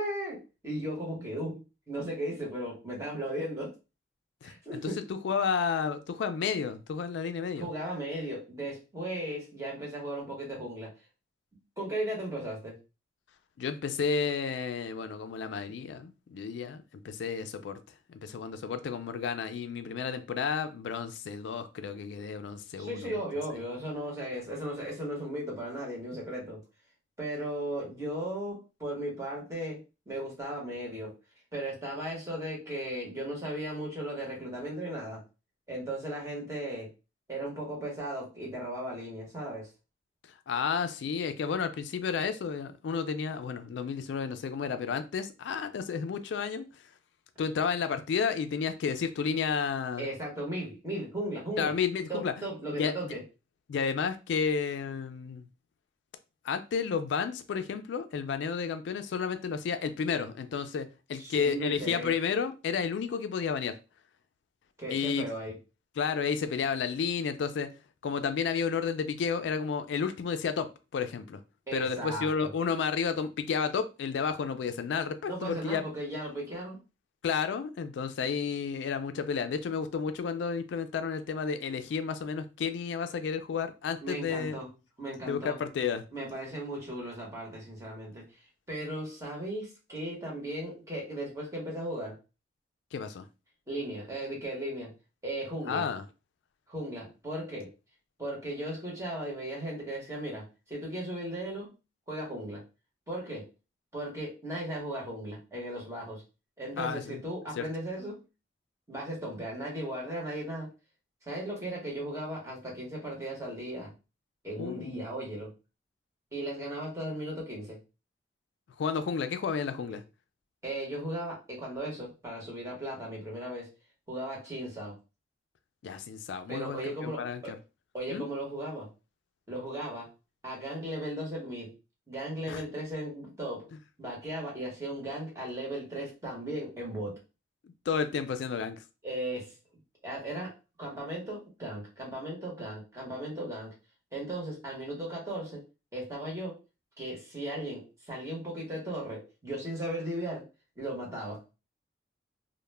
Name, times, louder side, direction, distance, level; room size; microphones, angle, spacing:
voice 1, 0.0-3.7 4.4-5.1 7.5-10.9 11.8-12.8 22.8-26.6 27.2-31.1 31.5-35.2 35.7-36.9 37.3-39.7 50.0-51.7 52.1-53.2 61.1-62.1 64.8-65.6 71.7-72.5 75.2-76.8 84.0-84.7 85.0-85.6 86.1-88.3 88.7-92.2 93.7-94.9 95.2-95.9 96.7-97.7 98.2-101.7 102.1-102.6 103.1-103.5 103.9-106.2 106.6-108.2 108.9-110.7 111.3-113.9 114.4-115.5 116.3-117.8 119.9-120.0 120.6-123.7 124.1-125.0 126.5-127.6 127.9-128.9 129.5-130.1 130.4-131.8 132.1-133.7 134.0-137.2 139.0-139.6 140.0-143.7 144.1-145.6 145.9-146.6 147.0-150.5 150.8-151.4, right 1 dB, 15° right, 0.9 m, -36 dB
voice 2, 5.2-7.7 13.6-17.8 18.1-23.2 40.5-46.7 47.4-50.1 51.6-52.9 53.7-55.4 56.4-63.8 64.9-65.2 66.0-67.7 68.0-71.4 71.7-75.8 77.2-84.6 85.2-86.0 92.9-93.3 95.7-96.0 106.8-107.2 107.6-107.7 114.6-114.9 118.8-120.0 125.8-127.4 128.1-128.2 132.5-132.6 137.9-138.8, left 6 dB, 85° left, 0.3 m, -31 dB
2.1 x 2.1 x 3.2 m
head